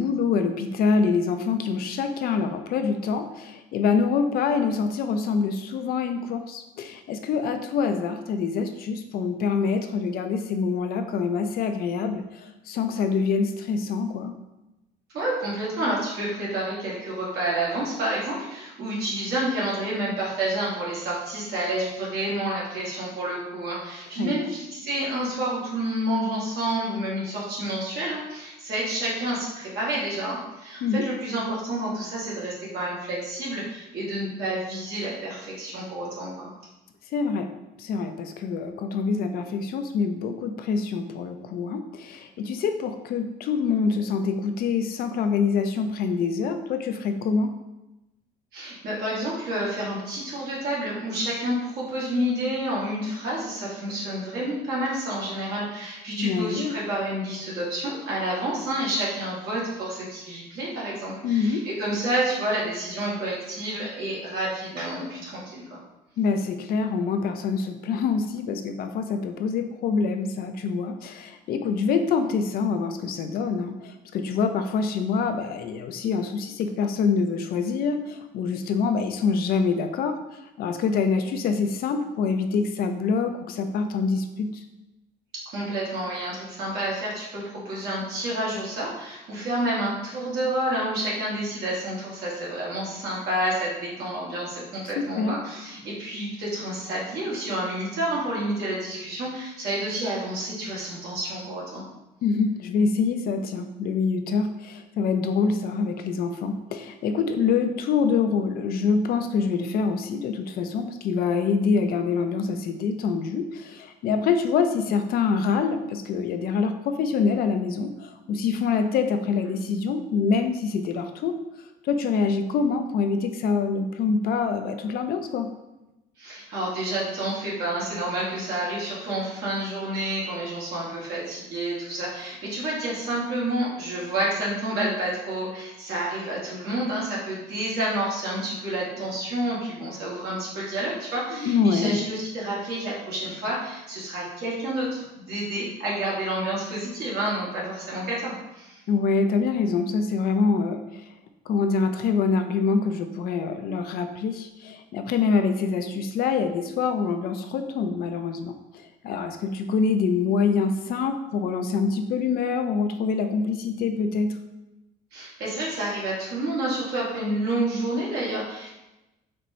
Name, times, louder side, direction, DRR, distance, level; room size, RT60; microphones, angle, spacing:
voice 1, 0.0-14.3 24.2-24.5 30.8-31.0 37.1-37.5 37.8-47.5 56.2-56.8 61.2-61.7 66.2-80.2 80.6-84.5 94.8-95.4 102.2-121.4 121.8-125.5 141.3-142.0 148.9-150.8 151.5-158.5 159.0-164.3, left 5 dB, 60° left, 7 dB, 0.4 m, -25 dB
voice 2, 15.1-36.5 48.5-65.8 85.4-101.8 126.2-148.8 165.1-168.7, right 1 dB, 70° right, -6 dB, 1.3 m, -29 dB
4.3 x 3.0 x 2.6 m, 0.97 s
cardioid pair, 110°, 17 cm